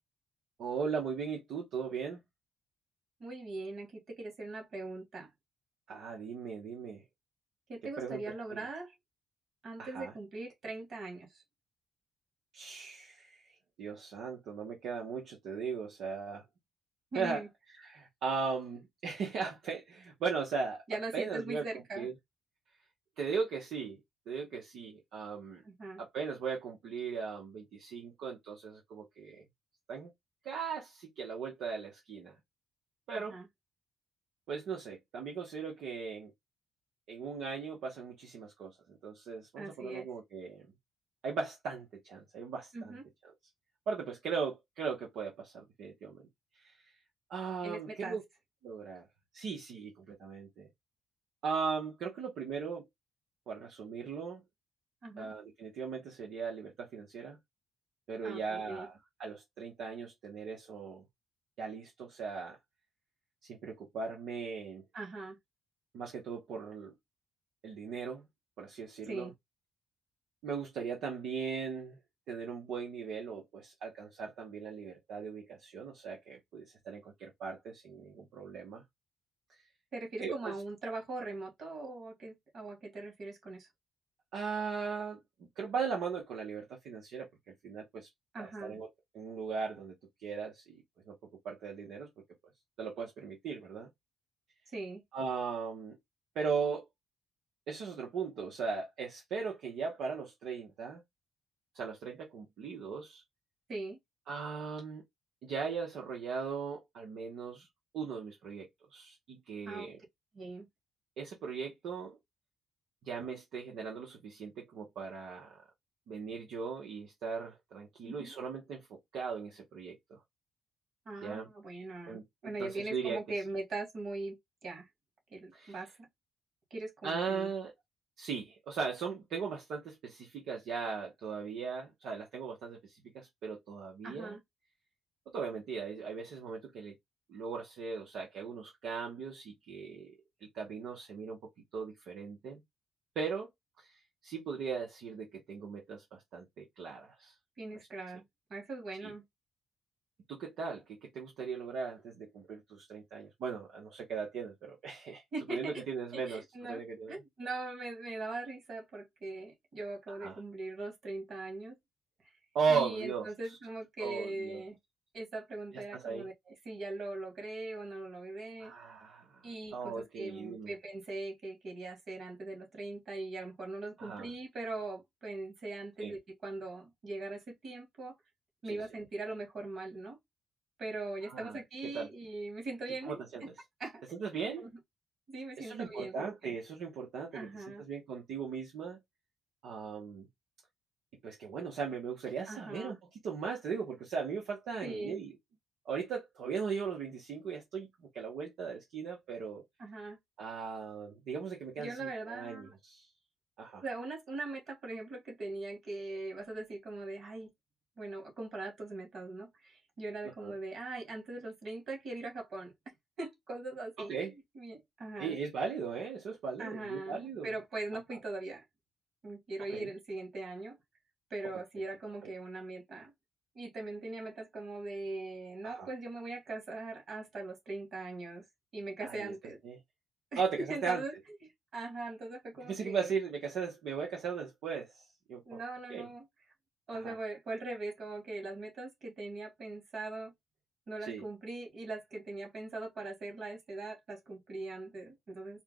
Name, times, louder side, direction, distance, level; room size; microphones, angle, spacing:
voice 1, 0.6-2.2 5.9-7.0 8.0-8.2 8.5-8.6 9.8-10.1 12.5-13.5 13.8-16.4 17.1-17.4 17.7-20.8 21.1-22.1 23.2-24.0 24.3-25.6 26.0-29.4 29.9-30.1 30.4-32.4 33.1-33.4 34.5-36.3 37.1-40.7 41.2-42.9 43.9-46.3 46.6-46.7 47.3-48.2 48.6-49.0 49.3-50.7 51.4-52.8 53.5-54.4 55.2-57.4 58.1-61.0 61.6-62.6 63.4-64.8 65.9-66.9 67.6-68.2 68.6-69.3 70.4-72.0 72.3-78.8 80.2-80.5 84.3-87.3 87.6-88.1 88.4-88.9 89.1-89.9 90.2-91.1 91.4-92.1 92.8-93.9 95.1-96.0 96.3-96.8 97.7-101.0 101.7-103.2 104.3-105.0 105.4-107.7 107.9-110.0 111.2-112.2 113.0-115.6 116.1-118.9 119.1-120.2 121.2-121.5 122.1-123.2 125.5-125.8 127.0-127.7 128.2-134.4 135.3-136.9 137.3-140.2 140.5-141.4 141.7-142.6 143.1-143.5 143.8-144.0 144.2-147.3 149.0-149.1 150.3-155.2 155.5-157.2 160.1-160.4 162.5-163.3 164.0-164.6 165.7-166.3 168.6-170.7 174.0-174.3 176.0-176.1 178.7-178.8 181.3-181.6 181.9-182.1 183.0-183.4 184.1-184.7 185.6-189.0 189.6-190.3 191.2-195.3 195.8-199.6 200.4-203.1 203.6-203.8 210.4-210.5 214.0-214.3 215.2-217.5 219.7-219.9 225.6-225.9 229.0-229.3 229.6-229.8 230.4-231.0 232.6-235.6 235.9-236.1 236.9-237.1 241.0-241.2, right 5 dB, 75° right, 1.2 m, -38 dB
voice 2, 3.2-5.3 7.7-8.9 9.6-11.4 17.1-17.5 20.9-22.1 25.6-26.0 33.1-33.5 39.6-40.1 42.7-43.0 47.6-48.2 55.0-55.3 58.2-58.9 64.9-65.4 69.1-69.3 79.9-83.7 88.3-88.7 94.7-95.0 103.7-104.0 109.6-109.9 110.3-110.7 118.0-118.3 121.1-124.4 124.6-124.9 125.3-125.9 126.7-127.5 134.0-134.4 147.6-148.2 148.5-149.2 155.3-155.8 156.1-156.8 157.1-161.8 162.2-162.3 162.7-164.8 165.1-168.7 169.4-178.1 178.6-180.2 180.8-183.5 183.8-184.0 184.6-184.7 185.3-186.5 187.3-187.8 192.5-192.9 194.8-195.1 199.8-200.2 201.8-202.8 203.8-207.5 208.0-214.3 214.5-215.4 216.6-218.6 219.2-220.8 221.3-223.1 223.5-228.4 228.7-229.6 230.3-231.1 231.4-233.1 235.5-236.3 236.9-240.3 240.9-245.6, right 2 dB, 55° right, 2.5 m, -41 dB
4.5 x 2.4 x 3.8 m
cardioid pair, 90°, 0 cm